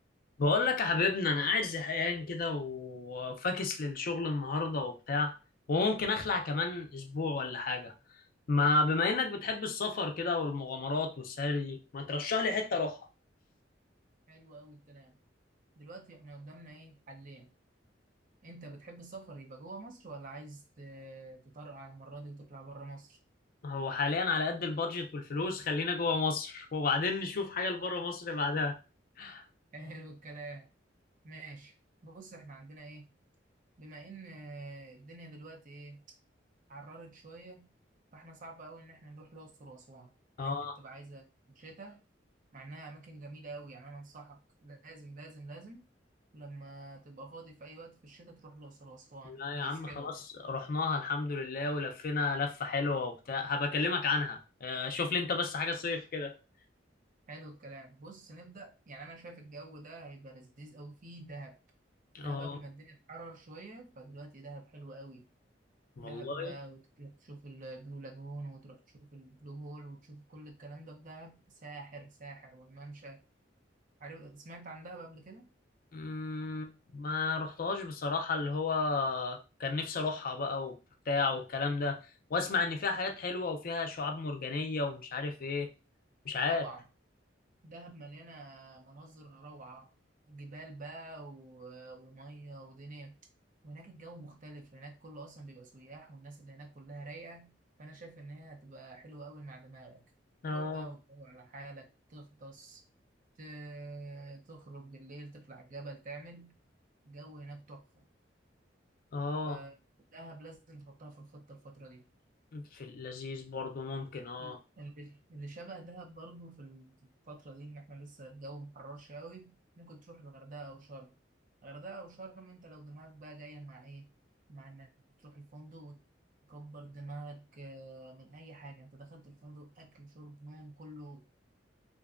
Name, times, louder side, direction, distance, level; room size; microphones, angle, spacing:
voice 1, 0.4-5.3 5.7-7.9 8.5-13.0 23.6-28.8 29.2-29.4 40.4-40.7 49.3-56.4 62.1-62.6 66.0-66.5 75.9-80.7 81.1-82.0 82.3-85.7 86.2-86.6 100.4-100.9 109.1-109.6 112.5-114.6, left 3 dB, 50° left, 0.5 m, -32 dB
voice 2, 14.3-15.2 15.8-17.5 18.4-23.2 29.7-30.7 31.2-31.8 32.0-33.1 33.8-36.2 36.7-37.7 38.1-41.3 41.5-42.0 42.5-45.8 46.3-50.1 57.3-61.6 62.2-65.3 66.0-73.2 74.0-75.5 86.5-86.9 87.6-89.9 90.3-93.2 93.6-100.0 100.5-102.8 103.4-106.5 107.0-108.0 109.4-109.8 110.1-112.1 114.4-121.1 121.6-124.1 124.5-124.9 125.2-126.0 126.5-131.3, right 2 dB, 45° right, 0.6 m, -48 dB
2.5 x 2.1 x 2.4 m
head